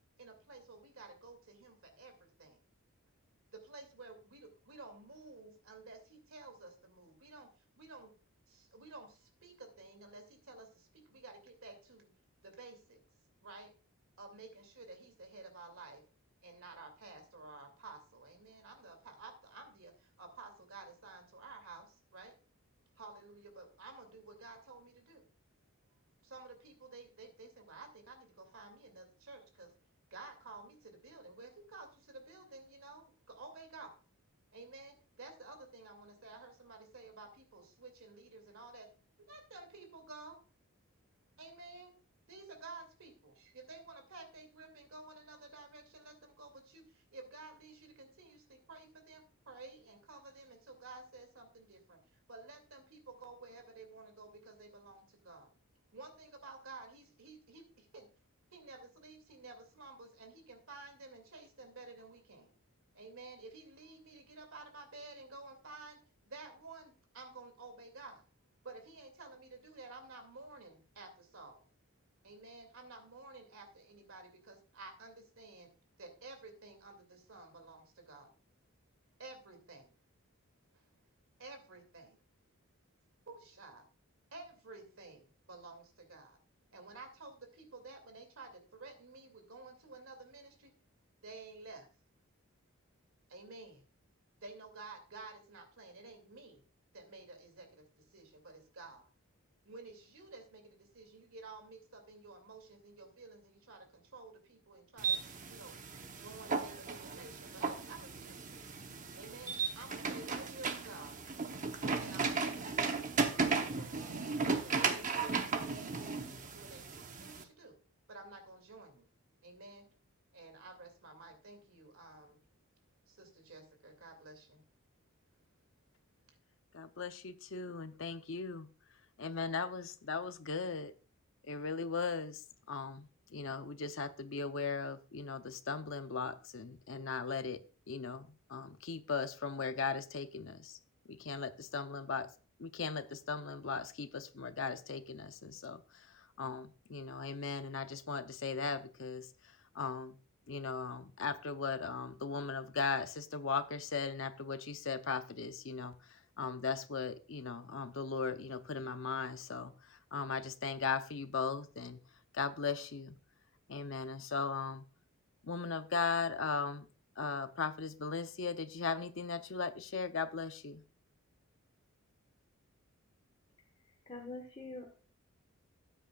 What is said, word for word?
in a place where we got to go to him for everything. The place where we do, we don't move unless he tells us to move. We don't we don't we don't speak a thing unless he tells us to speak. We got to get back to the basics, right? Of making sure that he's the head of our life and not our pastor or our apostle. Amen. I'm the I'm the apostle God assigned to our house, right? Hallelujah. But I'm gonna do what God told me to do. Some of the people they they they say, well, I think I need to go find me another church because God called me to the building. Well, if he called you to the building, you know, obey God. Amen. That's the other thing I want to say. I heard somebody say about people switching leaders and all that. Let them people go. Amen. These are God's people. If they want to pack their grip and go in another direction, let them go. But you, if God leads you to continuously pray for them, pray and cover them until God says something different. But let them people go wherever they want to go because they belong to God. One thing about God, he's he he he never sleeps, he never slumbers, and he can find them and chase them better than we can. Amen. If he leads me to get up out of my bed and go and find that one, I'm going to obey God. But if he ain't telling me to do that, I'm not mourning after Saul. Amen. I'm not mourning after anybody because I understand that everything under the sun belongs to God. Everything. Everything. Whoosha. Everything belongs to God. And when I told the people that, when they tried to threaten me with going to another ministry, they ain't left. Amen. They know God, God is not playing. It ain't me that made an executive decision, but it's God. When it's you that's making a decision, you get all mixed up in your emotions and your feelings, and you try to control the people and try to, you know, go on and make a decision. But I, I refuse. Amen. I'm going to do it with God. But I'm not going to join you. Amen. And I rest my mic. Thank you, um, Sister Jessica. God bless you. God bless you too, and thank you. Amen. That was that was good. It really was. Um, you know, we just have to be aware of, you know, the stumbling blocks and, and not let it, you know, um, keep us from where God is taking us. We can't let the stumbling blocks we can't let the stumbling blocks keep us from where God is taking us. And so um, you know, amen. And I just wanted to say that because um, you know, um, after what um the woman of God, Sister Walker, said, and after what you said, Prophetess, you know, Um, that's what, you know, um, the Lord, you know, put in my mind. So um, I just thank God for you both, and God bless you. Amen. And so, um, woman of God, um, uh, Prophetess Valencia, did you have anything that you'd like to share? God bless you. God bless you.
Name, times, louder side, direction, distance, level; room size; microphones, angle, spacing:
voice 1, 0.2-2.6 3.5-7.5 7.8-8.1 8.5-12.1 12.4-13.0 13.4-13.7 14.2-16.0 16.4-22.3 23.0-25.2 26.2-29.7 30.1-34.0 34.5-38.9 39.3-40.4 41.4-41.9 42.3-52.0 52.3-55.5 55.9-58.1 58.5-62.5 62.9-66.0 66.3-68.2 68.6-71.6 72.2-75.7 76.0-78.3 79.2-79.9 80.7-80.8 81.4-82.2 83.3-83.8 84.3-86.4 86.7-90.7 91.2-91.9 93.3-93.8 94.4-96.6 96.9-99.1 99.6-105.2 105.5-105.8 106.1-108.7 109.1-111.2 112.0-117.8 118.1-119.1 119.4-119.9 120.3-122.4 123.1-124.6, right 3 dB, 70° right, 2.5 m, -52 dB
sound 1, 105.0-117.4, right 4 dB, 35° right, 0.9 m, -36 dB
voice 2, 126.7-128.7 129.2-130.9 131.4-140.8 141.1-142.3 142.6-150.2 150.5-162.0 162.3-163.2 163.7-164.8 165.4-166.9 167.2-170.8, left 5 dB, 60° left, 0.6 m, -38 dB
voice 3, 174.1-174.9, left 2 dB, 25° left, 1.2 m, -45 dB
13.5 x 9.0 x 2.3 m
head